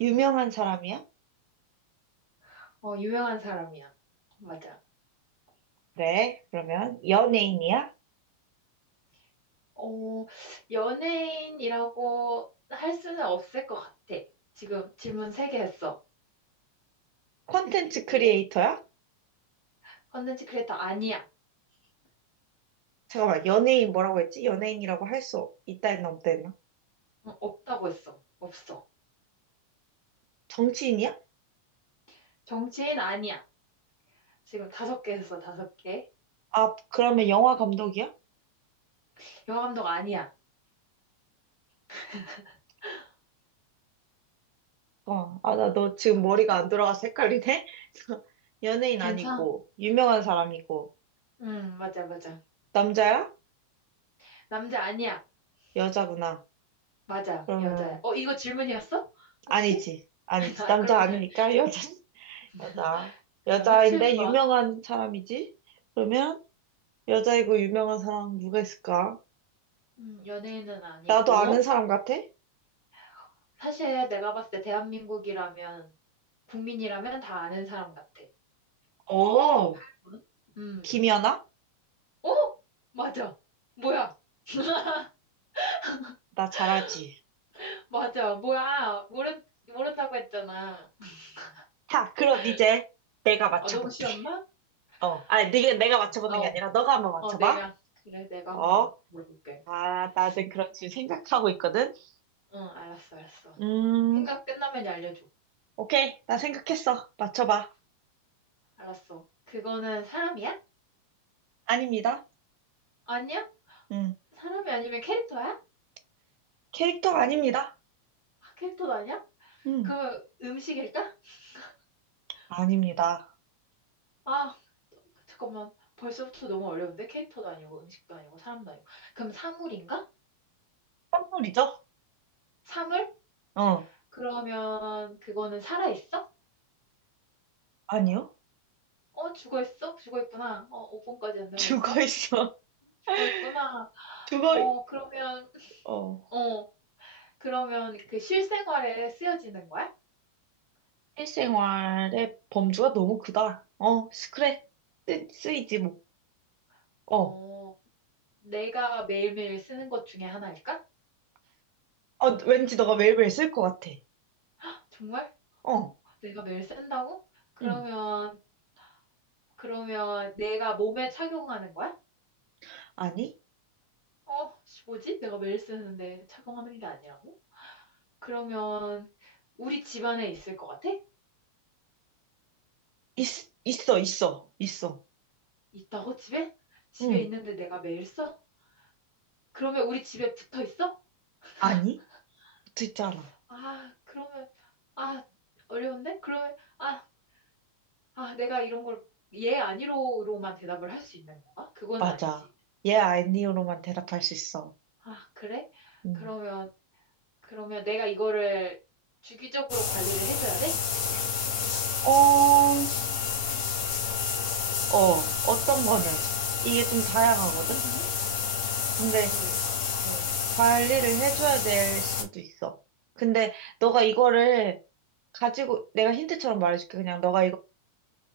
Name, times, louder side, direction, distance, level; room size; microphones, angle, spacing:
voice 1, 0.0-1.0 6.0-7.9 17.5-18.8 23.1-26.5 30.5-31.2 36.5-38.1 45.1-48.2 48.6-50.9 52.7-53.3 55.8-56.4 57.5-58.0 59.5-60.0 60.3-63.1 63.5-65.5 66.0-66.4 67.1-69.2 71.1-72.2 79.1-79.8 80.8-81.4 86.4-87.1 91.9-92.8 93.3-93.8 94.0-94.2 95.0-97.6 98.6-98.9 99.7-101.9 103.6-104.3 105.8-107.7 111.7-112.2 113.9-114.1 116.7-117.7 119.7-119.9 122.5-123.3 131.1-131.8 133.6-133.8 137.9-138.3 141.6-142.5 143.1-143.6 144.3-144.7 145.9-146.2 151.2-154.6 155.1-155.9 157.1-157.3 162.2-164.0 165.7-165.9 167.6-167.8 172.6-173.3 183.2-185.0 187.0-187.2 191.6-192.0 192.8-193.3 202.0-202.4 202.8-204.7 206.0-206.3 212.0-212.9 214.9-216.2 216.6-217.8 219.0-219.3 220.6-222.7 223.2-224.8 225.3-227.6, right 10 dB, 80° right, 2.0 m, -25 dB
voice 2, 2.4-3.9 4.4-4.7 9.8-12.4 12.7-14.2 14.5-15.9 18.1-18.3 19.8-21.2 27.2-28.2 28.4-28.8 32.1-33.4 34.5-36.0 39.2-40.3 41.9-42.5 42.8-43.1 46.1-46.2 49.0-49.5 51.4-52.4 54.2-55.2 55.7-55.8 57.1-59.8 60.4-61.6 62.5-63.2 63.5-64.4 70.0-71.6 72.9-73.3 73.6-75.9 76.5-78.3 79.8-80.2 80.5-80.9 82.2-82.5 82.9-83.3 83.8-84.1 84.5-85.1 85.5-86.1 86.5-87.0 87.5-89.4 89.7-91.6 92.3-92.6 93.6-94.4 95.0-95.2 96.3-96.6 97.2-97.7 98.0-99.6 100.2-100.4 102.5-103.6 104.1-105.2 108.8-110.6 113.1-113.8 114.3-115.6 118.4-121.7 122.3-122.5 124.2-124.6 125.3-125.7 126.0-130.0 132.6-133.1 134.1-136.2 139.1-142.0 143.2-145.8 146.3-146.6 147.0-149.9 157.1-157.7 158.4-160.8 164.6-165.3 166.2-167.2 167.6-168.4 168.8-169.0 169.6-171.9 174.3-177.9 178.2-181.0 185.7-188.4 188.8-188.9 189.5-191.0 191.4-191.8 192.4-192.6 193.0-194.7 195.0-195.2 195.7-197.0 198.1-199.0 199.3-202.3 205.0-206.7 207.5-208.7 209.2-210.7 217.7-218.0 219.0-220.3, right 2 dB, 45° left, 0.5 m, -34 dB
sound 1, 209.7-222.2, left 7 dB, 65° left, 1.6 m, -29 dB
4.6 x 2.8 x 2.8 m
omnidirectional pair, 3.4 m